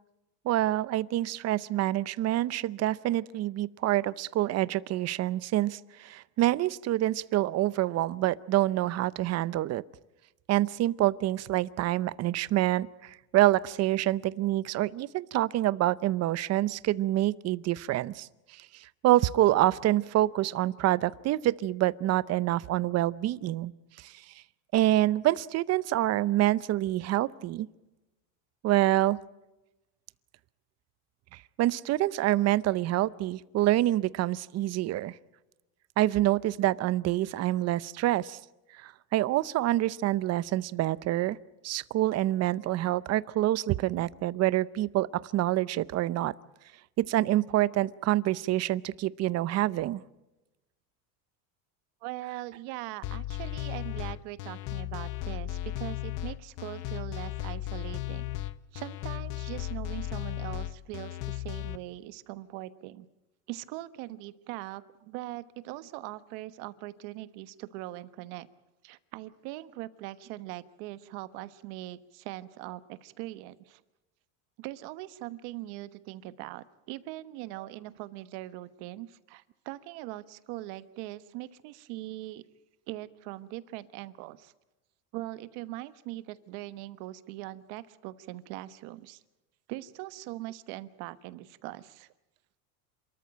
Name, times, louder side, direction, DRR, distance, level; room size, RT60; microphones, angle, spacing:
voice 1, 0.4-9.8 10.5-18.3 19.0-23.7 24.0-24.1 24.7-27.7 28.6-29.2 31.6-35.1 36.0-38.4 38.8-41.4 41.6-46.3 47.1-50.0, right 15 dB, 40° right, 19 dB, 0.7 m, -26 dB
voice 2, 52.0-58.2 58.7-63.1 63.5-68.5 68.8-73.8 74.6-82.4 82.9-84.5 85.1-89.2 89.7-92.1, right 17 dB, 65° right, 14 dB, 1.3 m, -41 dB
sound 1, 53.0-61.8, left 14 dB, 50° left, 1.0 m, -35 dB
28.0 x 14.0 x 9.0 m, 1.0 s
supercardioid pair, 135°, 41 cm